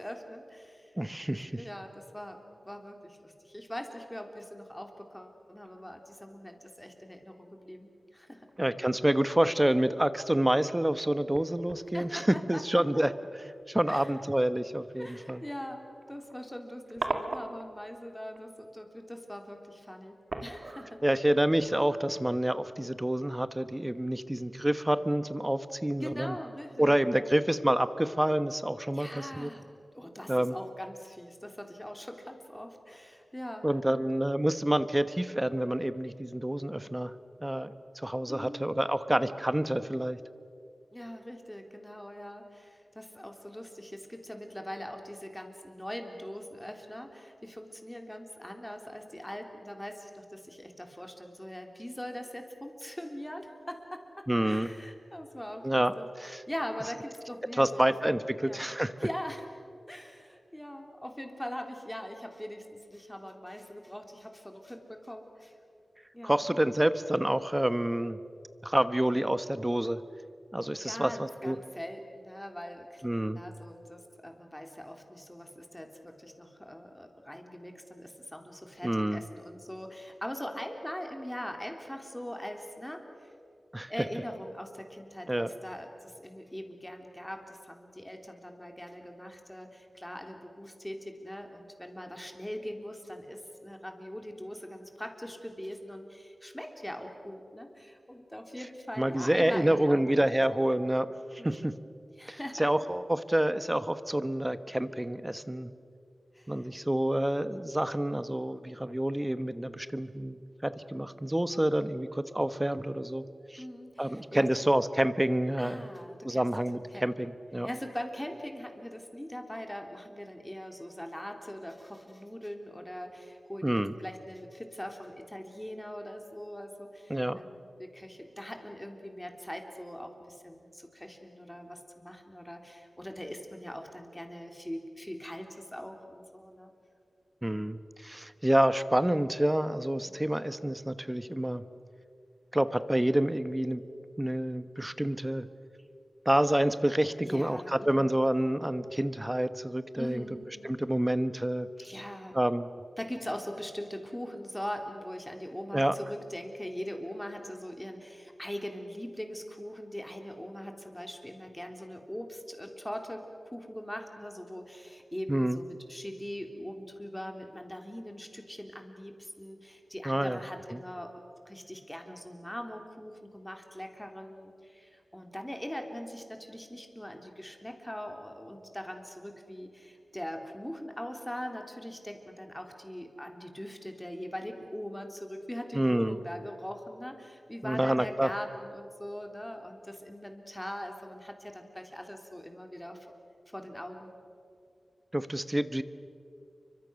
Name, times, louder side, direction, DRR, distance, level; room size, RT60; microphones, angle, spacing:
voice 1, 0.0-0.9 1.3-8.5 11.9-13.0 13.9-14.1 15.0-21.0 26.0-27.3 28.9-29.7 29.9-34.1 38.3-38.6 40.9-56.1 56.5-57.9 58.4-58.7 59.0-59.5 59.9-65.5 66.1-66.4 70.8-73.0 73.3-83.3 83.9-100.3 100.6-100.7 101.4-101.6 102.2-103.0 106.3-106.7 113.6-114.5 115.6-116.5 116.7-117.3 117.6-136.7 140.0-140.2 147.2-148.1 150.0-150.5 151.8-152.4 153.0-171.1 171.5-193.1 193.5-194.1, equal, 10° left, 3 dB, 3.6 m, -42 dB
voice 2, 1.0-1.5 8.6-13.1 13.7-15.4 21.0-26.4 26.8-29.5 30.3-30.6 33.6-37.1 37.4-40.2 54.3-54.7 55.6-55.9 56.2-56.4 57.6-58.9 66.2-68.2 68.6-70.0 70.5-71.6 73.0-73.4 78.8-79.2 83.7-83.9 85.3-85.5 99.0-101.1 101.3-101.7 102.3-105.7 106.5-113.2 113.5-113.6 114.0-115.9 116.2-117.7 123.6-123.9 127.1-127.4 137.4-141.6 142.5-143.8 144.2-145.5 146.2-150.2 150.7-151.7 152.3-152.7 155.7-155.9 165.3-165.6 170.0-170.4 170.7-170.8 185.7-186.2 187.6-188.3 195.1-195.8, right 1 dB, 15° right, 12 dB, 1.1 m, -28 dB
sound 1, 5.6-5.8 8.1-9.3 9.7-9.8 10.3-10.4 11.3-11.9 12.3-12.6 13.6-13.9 14.2-14.4 14.9-15.0 15.3-17.9 18.2-18.6 19.8-19.9 20.3-22.5 22.9-23.2 23.7-23.8, right 3 dB, 65° right, 2.1 m, -40 dB
29.5 x 24.5 x 6.5 m, 2.4 s
wide cardioid pair, 65°, 0 cm